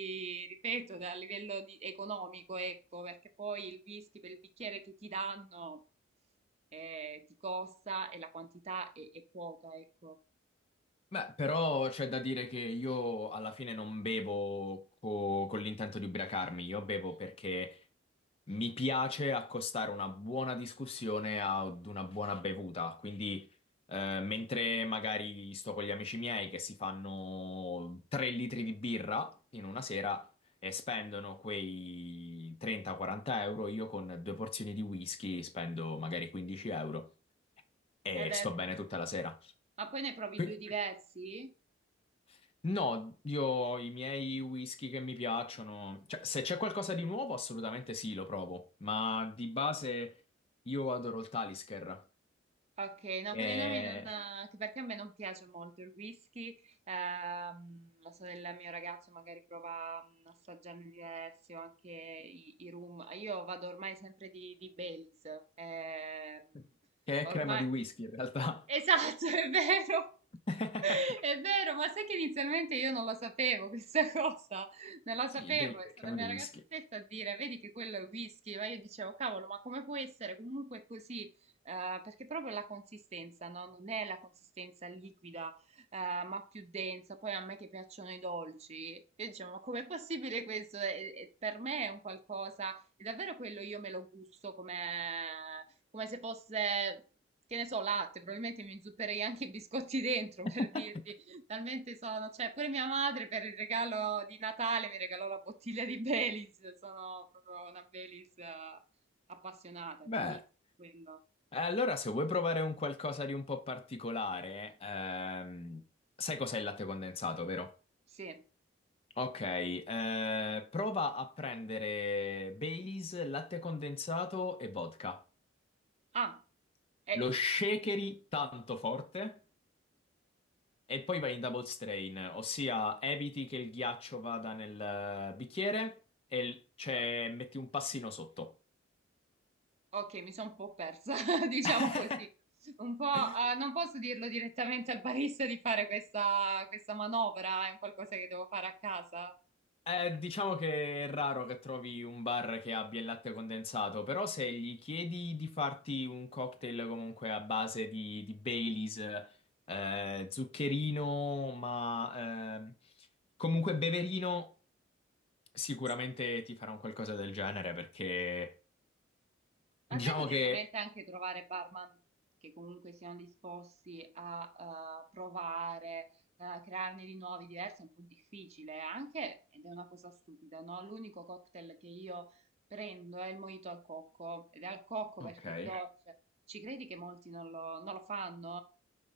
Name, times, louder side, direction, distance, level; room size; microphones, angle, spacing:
voice 1, 0.0-5.8 6.7-10.2 38.2-38.5 39.8-41.5 52.8-66.5 67.2-67.6 68.7-70.1 70.8-81.3 81.7-84.3 84.6-95.6 95.9-97.0 97.5-100.9 101.3-108.8 109.3-110.4 110.8-111.2 118.1-118.4 126.1-126.4 127.1-127.2 136.9-137.0 139.9-142.1 142.6-149.3 169.9-171.9 172.4-176.1 176.4-182.3 182.7-186.2 186.5-188.6, right 4 dB, 30° right, 0.6 m, -38 dB
voice 2, 11.1-17.8 18.5-23.5 23.9-30.3 30.6-37.1 38.0-39.5 40.4-40.5 42.6-50.2 50.7-52.0 53.3-54.1 66.5-66.7 67.1-68.7 70.5-71.0 75.4-75.7 76.0-76.5 100.6-101.0 110.1-110.4 111.5-115.8 116.2-117.7 119.2-125.2 127.2-129.4 130.9-136.0 136.3-138.5 141.6-142.2 143.1-143.3 149.9-159.3 159.7-162.7 163.4-164.5 165.5-168.5 169.9-170.6 185.2-185.7, left 3 dB, 30° left, 0.4 m, -36 dB
5.0 x 4.1 x 5.5 m
head